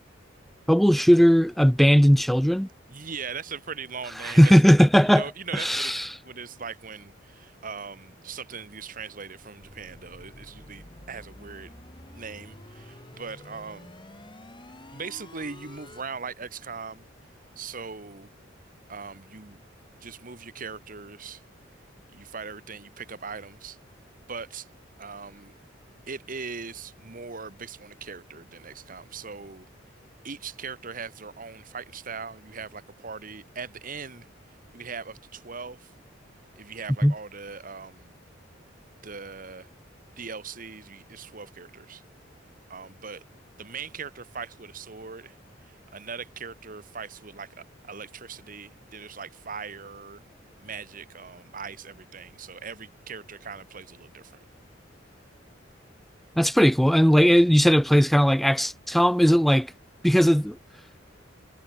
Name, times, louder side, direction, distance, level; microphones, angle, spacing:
voice 1, 0.7-2.7 4.4-5.2 5.6-6.0 37.0-37.1 56.4-59.7 60.0-60.6, equal, ahead, 0.3 m, -18 dB
voice 2, 2.9-5.9 6.2-11.7 12.1-13.9 14.9-17.0 17.6-18.3 18.9-19.6 20.0-21.4 22.1-23.8 24.3-24.7 25.0-25.5 26.1-29.6 30.2-34.3 34.7-35.9 36.5-38.1 39.0-39.7 40.2-42.0 42.7-43.2 43.6-45.3 45.6-47.5 47.8-50.2 50.6-54.3, right 5 dB, 45° right, 1.5 m, -40 dB
sound 1, 9.6-16.0, left 1 dB, 25° left, 3.0 m, -48 dB
head